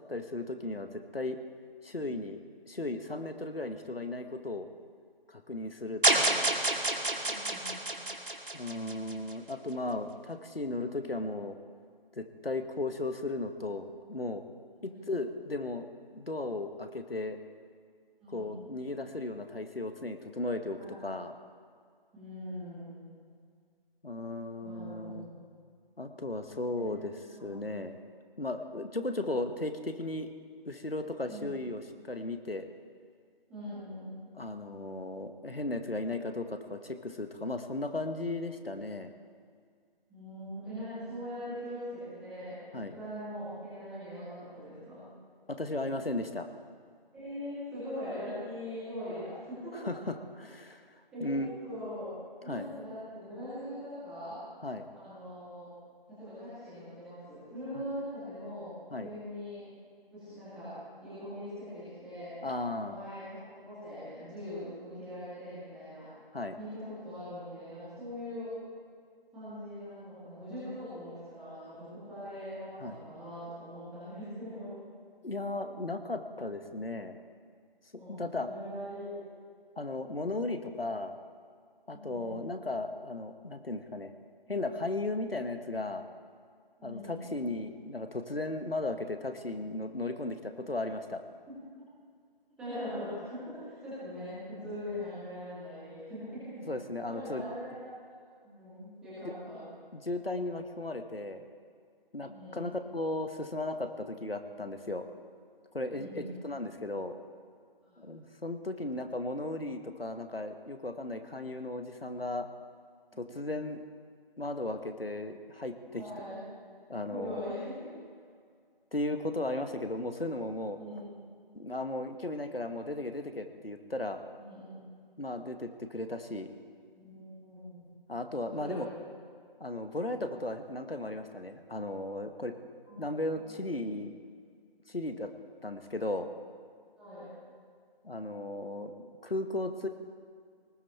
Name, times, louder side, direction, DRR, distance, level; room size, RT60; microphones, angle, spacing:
voice 1, 0.1-1.4 1.8-2.4 2.6-4.7 5.3-6.5 8.5-11.6 12.2-14.4 14.8-15.9 16.1-17.4 18.3-21.4 24.0-25.3 26.0-28.0 28.4-30.3 30.6-32.7 34.4-39.1 42.7-42.9 45.5-46.5 49.7-50.9 51.2-51.5 52.5-52.7 54.6-54.9 58.9-59.1 62.4-63.0 66.3-66.6 72.8-73.0 75.2-77.2 78.1-78.5 79.8-81.2 81.9-84.1 84.5-86.1 86.8-91.2 96.7-97.4 99.9-101.4 102.1-105.0 105.7-107.1 108.0-112.5 113.2-113.9 114.4-116.0 116.9-117.4 118.9-120.8 121.5-124.2 125.2-126.5 128.1-128.9 129.6-132.5 133.0-134.1 134.9-135.3 135.6-136.3 138.0-139.9, left 2 dB, 75° left, 7 dB, 1.6 m, -36 dB
sound 1, 6.0-9.3, right 2 dB, 60° right, 1.9 m, -28 dB
voice 2, 7.2-7.7 14.9-15.0 18.2-18.6 20.8-21.0 22.1-23.0 24.6-25.3 26.7-26.9 27.3-27.7 31.3-31.5 33.5-34.1 40.1-45.0 47.1-49.8 51.1-52.1 52.4-54.4 54.9-55.7 56.1-58.7 59.0-59.7 60.1-60.7 61.0-62.4 62.8-66.1 66.6-68.6 69.3-74.7 78.0-79.2 81.9-82.4 86.8-87.3 91.5-91.6 92.6-96.7 97.1-97.9 98.4-99.6 102.2-102.7 105.9-106.3 107.8-108.0 115.9-116.4 117.1-117.9 120.7-121.1 124.4-124.8 126.9-127.9 128.3-129.0 132.8-133.0 133.4-133.7 137.0-137.3, equal, 5° right, -14 dB, 2.2 m, -42 dB
19.0 x 15.5 x 4.4 m, 2.1 s
figure-of-eight pair, 160°, 29 cm